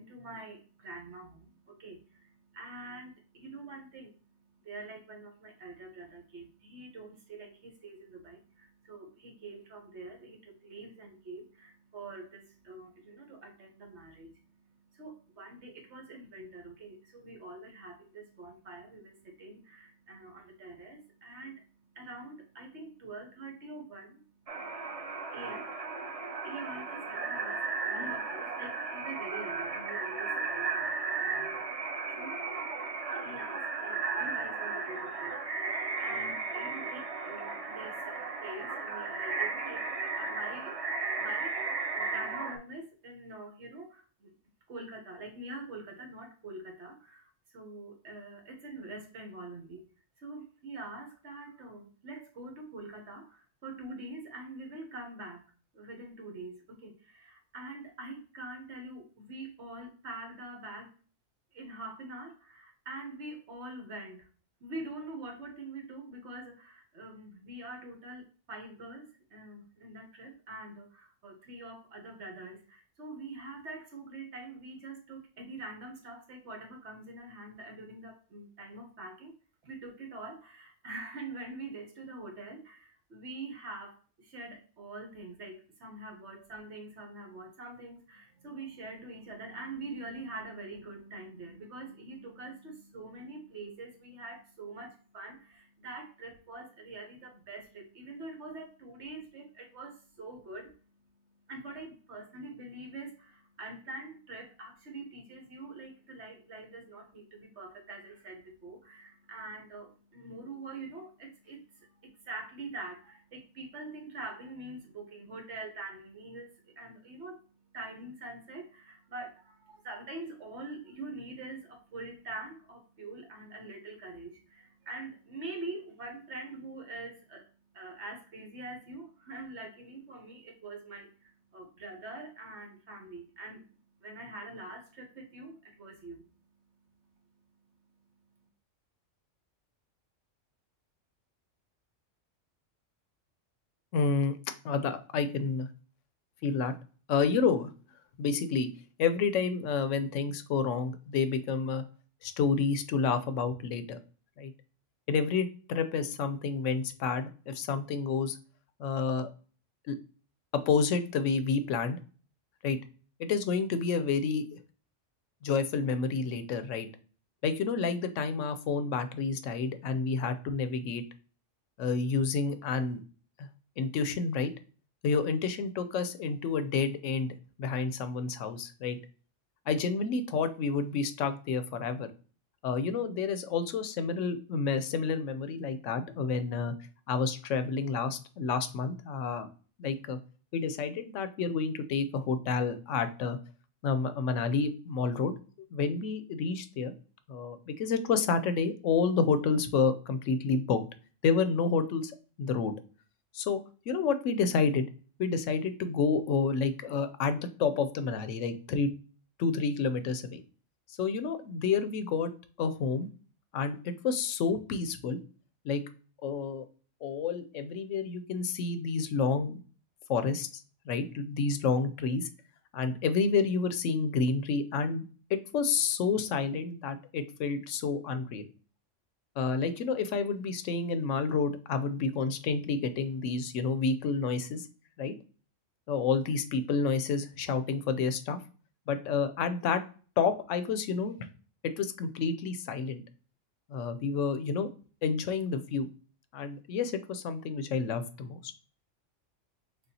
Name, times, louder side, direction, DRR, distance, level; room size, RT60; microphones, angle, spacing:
voice 1, 0.0-44.3 44.7-49.8 50.2-55.4 55.7-60.9 61.5-64.3 64.6-79.3 79.6-100.9 101.2-127.5 127.7-133.6 134.0-136.2, right 2 dB, 65° right, 4 dB, 1.3 m, -45 dB
sound 1, 24.5-42.6, right 4 dB, 50° right, 0.4 m, -35 dB
voice 2, 143.9-144.3 144.6-145.7 146.4-146.7 147.1-147.7 148.2-148.7 149.0-151.8 152.2-154.0 154.4-154.5 155.1-158.4 158.8-159.3 159.9-160.0 160.5-162.0 162.6-162.8 163.2-164.5 165.4-166.9 167.4-171.0 171.8-173.0 173.4-173.5 173.8-174.5 175.0-179.0 179.7-182.1 182.6-186.7 187.1-189.5 189.8-190.2 190.5-193.4 193.8-195.3 195.7-196.9 197.3-200.8 201.2-202.1 202.4-202.7 203.3-203.6 203.9-204.9 205.2-208.9 209.4-210.4 211.0-212.3 212.6-213.1 213.5-215.2 215.6-215.8 216.2-216.6 217.0-219.6 220.1-220.5 220.9-222.3 222.7-225.0 225.3-228.5 229.4-234.7 235.0-235.1 235.9-238.4 238.9-239.8 240.2-241.3 241.6-243.0 243.7-244.7 245.0-245.9 246.3-248.4, left 5 dB, 75° left, 10 dB, 0.9 m, -29 dB
6.3 x 2.3 x 2.7 m, 0.38 s
omnidirectional pair, 1.3 m